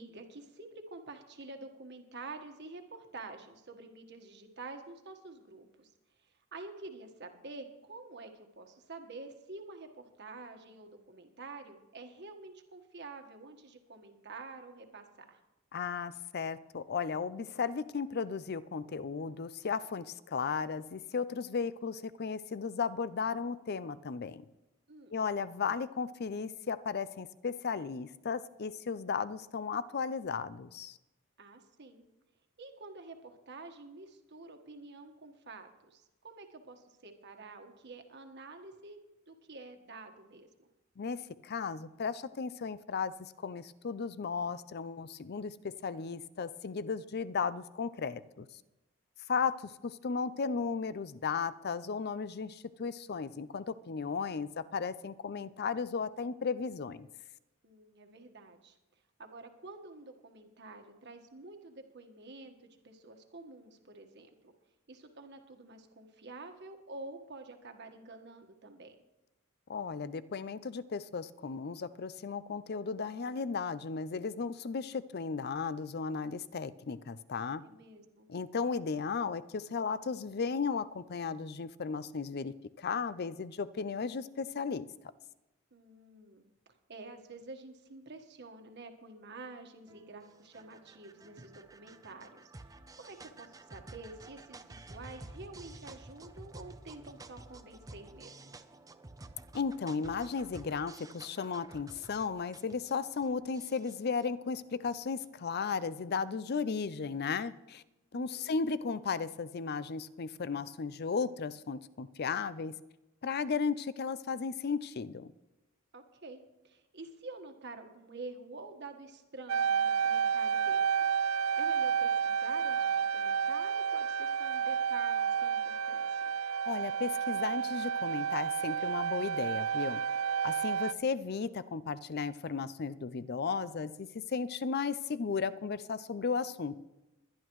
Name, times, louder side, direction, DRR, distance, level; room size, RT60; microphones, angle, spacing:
voice 1, 0.0-5.9 6.2-15.4 24.9-25.1 31.4-32.0 32.6-39.0 39.3-40.7 57.6-58.8 59.2-64.5 64.9-68.9 77.6-78.3 85.7-86.4 86.9-98.5 108.1-108.5 115.9-121.2 121.6-126.3, right 3 dB, 55° right, 5 dB, 1.4 m, -48 dB
voice 2, 15.7-24.4 25.1-31.0 41.0-48.5 49.3-57.1 69.7-77.6 78.3-84.9 99.5-107.8 108.1-112.7 113.2-115.3 126.7-130.0 130.4-136.8, left 5 dB, 50° left, 15 dB, 0.5 m, -35 dB
sound 1, 89.9-105.4, right 2 dB, 15° right, 0.6 m, -52 dB
sound 2, 119.5-130.9, right 7 dB, 70° right, 0.4 m, -30 dB
21.5 x 11.0 x 3.1 m, 1.0 s
head